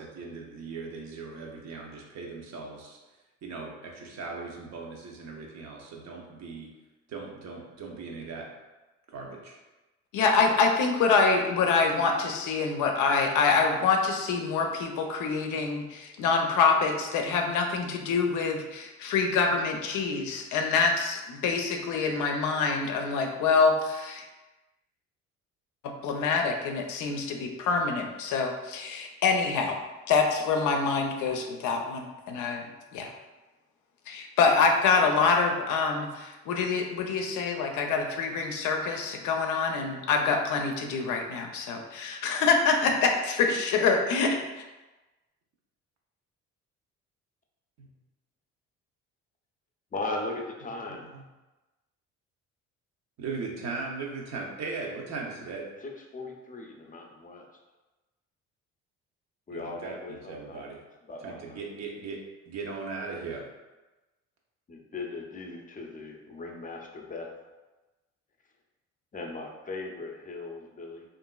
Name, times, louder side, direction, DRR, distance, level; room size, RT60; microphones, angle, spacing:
voice 1, 0.0-3.0 3.4-6.7 7.1-8.5 9.1-9.6 47.8-47.9 50.9-51.2 53.2-55.7 59.5-60.8 61.2-62.2 62.5-63.4, right 4 dB, 55° right, 0 dB, 0.7 m, -38 dB
voice 2, 10.1-24.2 25.8-29.8 30.1-32.6 32.9-33.1 34.1-44.4, left 4 dB, 70° left, 3 dB, 0.5 m, -26 dB
voice 3, 49.9-51.1 55.8-57.5 59.5-60.7 61.1-61.6 64.7-67.3 69.1-71.0, left 2 dB, 25° left, 1 dB, 0.5 m, -38 dB
2.9 x 2.5 x 2.2 m, 1.1 s
supercardioid pair, 70°, 31 cm